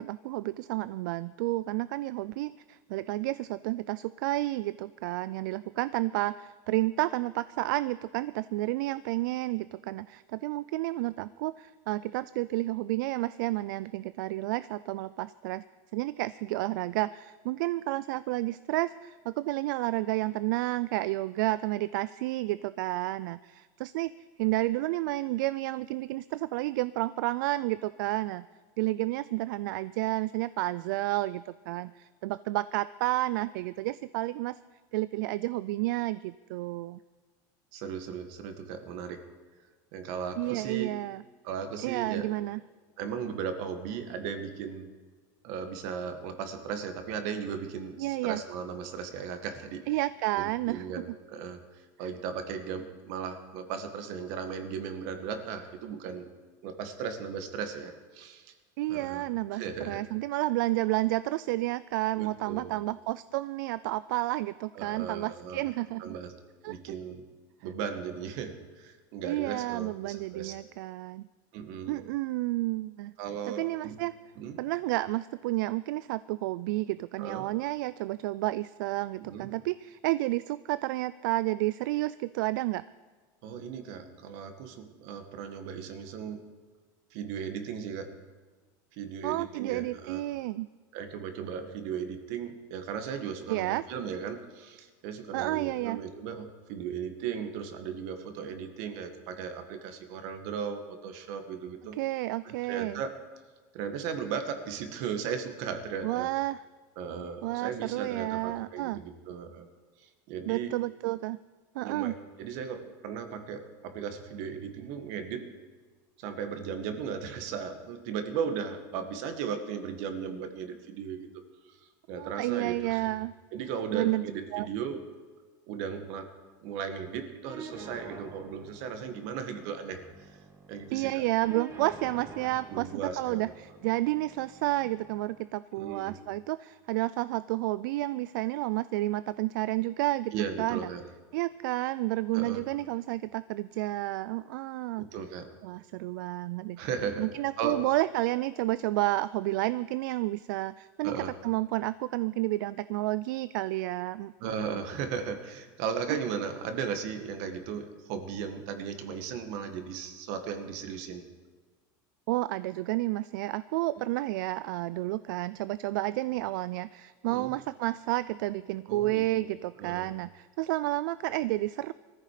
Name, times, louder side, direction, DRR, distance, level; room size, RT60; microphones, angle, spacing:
voice 1, 0.0-15.6 15.9-24.1 24.4-28.5 28.8-34.6 34.9-37.0 40.4-41.2 41.8-42.6 48.0-48.4 49.9-50.9 52.0-52.1 58.8-66.2 66.6-66.8 69.2-71.3 71.9-73.1 73.4-74.1 74.6-82.8 89.2-90.7 93.5-93.8 95.3-96.0 101.9-103.0 106.0-106.6 107.4-109.0 110.5-111.4 111.7-112.1 122.2-123.3 123.9-124.3 124.5-124.7 130.9-140.9 141.3-145.1 145.6-146.8 147.2-154.3 162.3-171.9, right 18 dB, 85° right, 16 dB, 0.4 m, -31 dB
voice 2, 37.7-39.2 39.9-41.0 41.4-42.3 43.0-44.9 45.4-49.9 50.3-51.6 52.0-56.3 56.6-58.5 58.9-59.3 59.5-60.0 62.2-62.9 64.7-65.7 66.0-66.3 66.7-67.3 67.6-70.5 71.5-72.0 73.2-74.0 74.4-74.6 77.2-77.5 79.2-79.5 83.4-86.4 87.1-88.1 88.9-90.2 90.9-102.0 102.4-103.2 103.7-106.3 107.0-109.7 110.0-110.8 111.8-115.5 116.2-123.1 123.5-125.0 125.7-126.3 126.6-130.4 130.7-131.3 132.7-133.5 135.7-136.2 140.3-141.0 142.3-142.6 145.0-145.5 146.8-147.3 147.6-147.8 151.0-151.3 154.4-161.2 167.2-167.5 168.9-169.3 169.8-170.1, right 7 dB, 65° right, 7 dB, 2.0 m, -36 dB
sound 1, 127.5-135.5, right 4 dB, 25° right, 1.7 m, -48 dB
20.0 x 14.5 x 5.0 m, 1.4 s
supercardioid pair, 145°, 10 cm